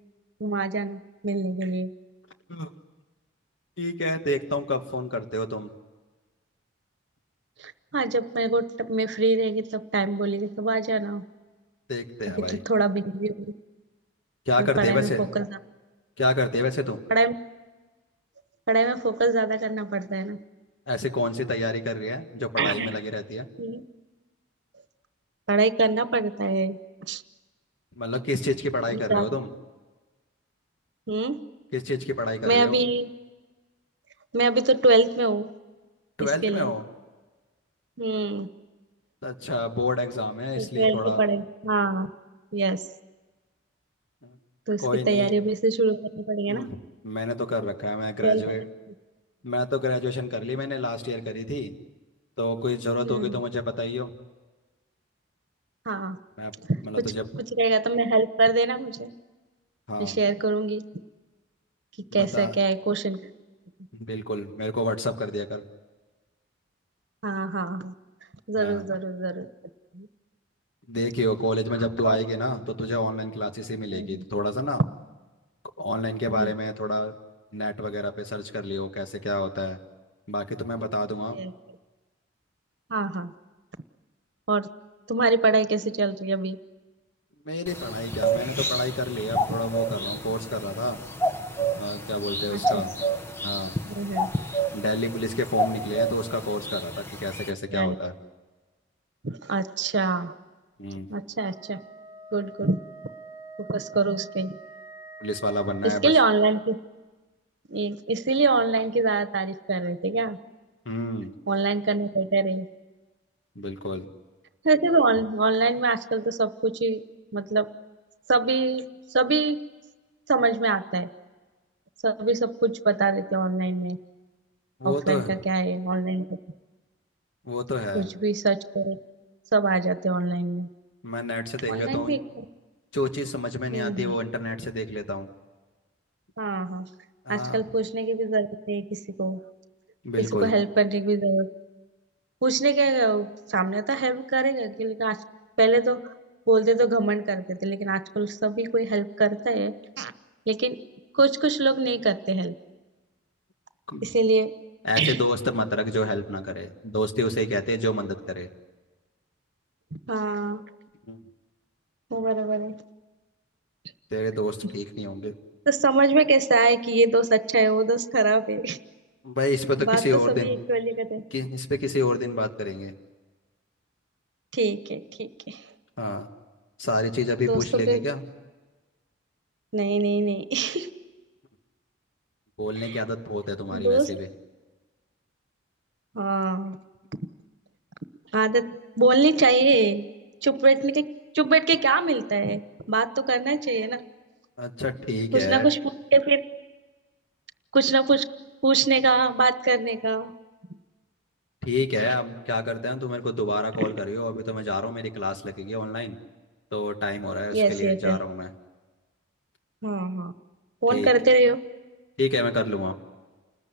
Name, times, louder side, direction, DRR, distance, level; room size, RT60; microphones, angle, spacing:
voice 1, 0.4-1.9 7.9-11.2 12.5-13.5 14.6-15.5 17.1-17.3 18.7-20.4 22.6-23.0 23.6-23.8 25.5-27.2 28.9-29.3 31.1-31.4 32.4-33.1 34.3-35.5 36.2-36.7 38.0-38.5 40.6-42.1 42.5-42.8 44.7-46.7 48.2-48.5 53.0-53.4 55.9-56.2 56.7-59.1 60.0-60.8 62.1-63.3 67.2-67.9 68.5-69.5 69.9-70.1 72.0-72.2 73.9-74.2 76.3-76.5 81.3-81.5 82.9-83.3 84.5-84.7 85.1-86.6 89.5-89.6 92.5-92.8 94.0-94.3 97.7-97.9 99.2-100.3 101.1-101.8 102.3-102.8 103.7-104.6 105.8-106.8 107.7-110.4 111.5-112.7 114.6-117.0 117.3-117.7 118.3-118.8 119.1-119.6 120.3-121.1 122.0-124.0 124.8-126.3 127.9-129.0 129.5-130.7 131.7-132.2 133.7-134.1 136.4-136.9 137.3-139.4 140.2-141.5 142.4-145.2 145.6-146.0 146.5-150.1 150.5-150.8 151.1-152.5 154.0-154.5 155.0-155.2 159.9-160.6 162.1-162.8 165.7-168.8 169.8-170.0 170.3-171.2 174.5-175.6 177.5-178.0 179.7-180.9 182.8-183.0 183.7-184.1 186.1-186.8 188.3-190.1 190.4-191.1 191.3-192.6 192.9-194.1 195.3-195.8 196.1-196.4 197.7-198.2 198.6-200.3 207.5-208.2 209.8-210.3 210.8-211.6, right 3 dB, 65° right, 12 dB, 1.1 m, -23 dB
voice 2, 3.8-5.7 11.9-12.6 14.5-15.3 16.2-17.0 20.9-23.5 28.0-29.5 31.7-32.8 36.2-36.8 39.2-41.2 44.2-44.3 44.8-45.4 46.5-46.8 47.0-48.6 49.4-51.7 52.4-54.1 56.4-56.5 56.8-57.2 59.9-60.2 62.1-62.5 63.9-65.6 68.6-68.8 70.9-74.8 75.8-77.1 77.5-79.8 80.3-81.4 87.5-91.0 91.7-92.9 93.4-93.7 94.7-98.1 100.8-101.1 105.2-106.1 110.9-111.3 113.6-114.1 124.8-125.3 127.4-128.1 131.0-132.2 132.9-135.3 137.3-137.6 140.0-140.5 153.9-154.0 154.8-158.5 161.1-161.2 164.1-165.3 169.2-170.5 171.3-172.9 176.0-176.3 176.8-178.2 182.6-184.3 194.6-195.7 201.6-206.2 206.7-208.5 210.9-211.1 212.2-212.9, left 1 dB, 75° left, 6 dB, 1.9 m, -28 dB
sound 1, 87.7-97.5, right 2 dB, 15° left, 1.0 m, -30 dB
Wind instrument woodwind instrument, 101.5-106.8, right 3 dB, 20° right, 2.1 m, -45 dB
30.0 x 20.5 x 9.8 m, 1.2 s
head